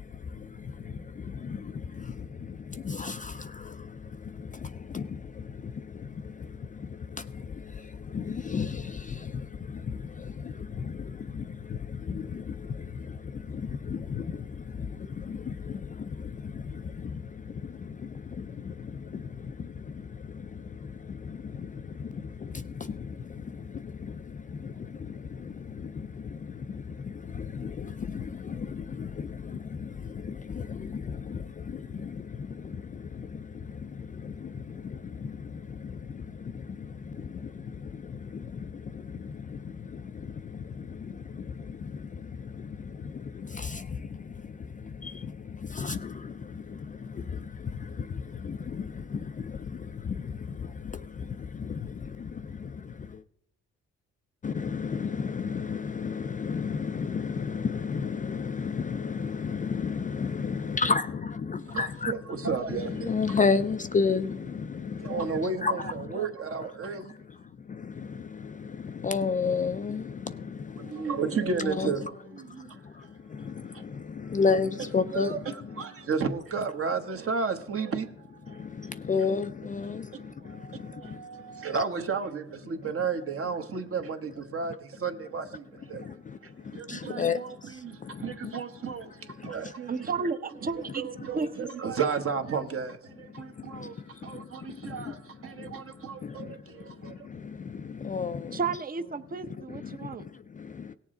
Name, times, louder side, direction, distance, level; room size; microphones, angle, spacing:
voice 1, 54.4-61.1 61.5-62.1 62.9-64.3 65.6-65.7 69.0-70.0 71.6-71.9 74.3-75.3 79.1-80.0 87.2-87.4 98.0-98.4, left 5 dB, 25° left, 0.4 m, -28 dB
voice 2, 61.7-63.4 65.0-67.1 70.8-73.1 73.7-73.8 74.2-74.4 75.1-78.7 79.8-86.1 86.4-90.3 90.6-97.3, right 5 dB, 45° right, 1.2 m, -33 dB
voice 3, 89.9-91.0 91.3-91.5 98.5-100.3, right 4 dB, 30° right, 0.8 m, -32 dB
17.5 x 7.2 x 3.8 m
cardioid pair, 90°, 30 cm